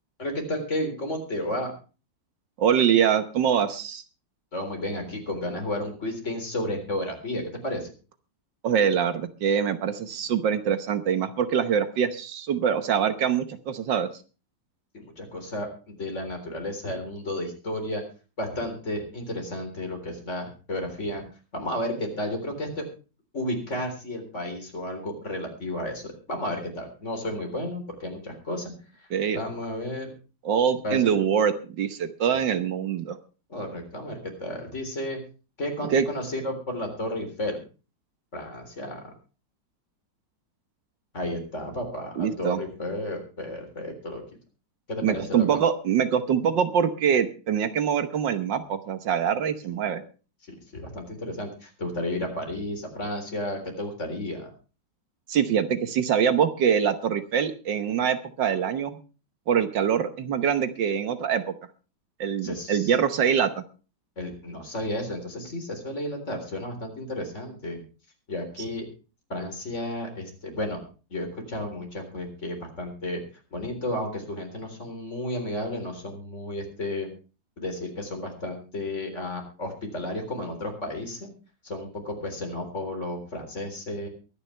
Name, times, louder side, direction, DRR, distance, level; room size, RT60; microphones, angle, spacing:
voice 1, 0.2-1.7 4.5-7.9 14.9-18.0 18.4-21.2 21.5-22.9 23.3-28.7 29.3-30.1 30.8-31.2 33.5-35.2 35.6-37.6 38.3-39.1 41.1-44.2 44.9-45.6 49.7-49.8 50.5-54.5 62.4-62.9 64.2-67.8 68.3-68.9 69.3-70.8 71.1-73.2 73.5-77.1 77.6-81.3 81.6-84.1, left 1 dB, 35° left, 4 dB, 4.1 m, -32 dB
voice 2, 2.6-4.0 8.6-14.1 29.1-29.4 30.4-33.2 35.9-36.1 42.2-42.6 45.0-50.0 55.3-59.0 59.5-61.5 62.2-63.6, right 8 dB, 70° right, 11 dB, 1.7 m, -24 dB
23.5 x 9.7 x 3.3 m, 0.34 s
omnidirectional pair, 2.1 m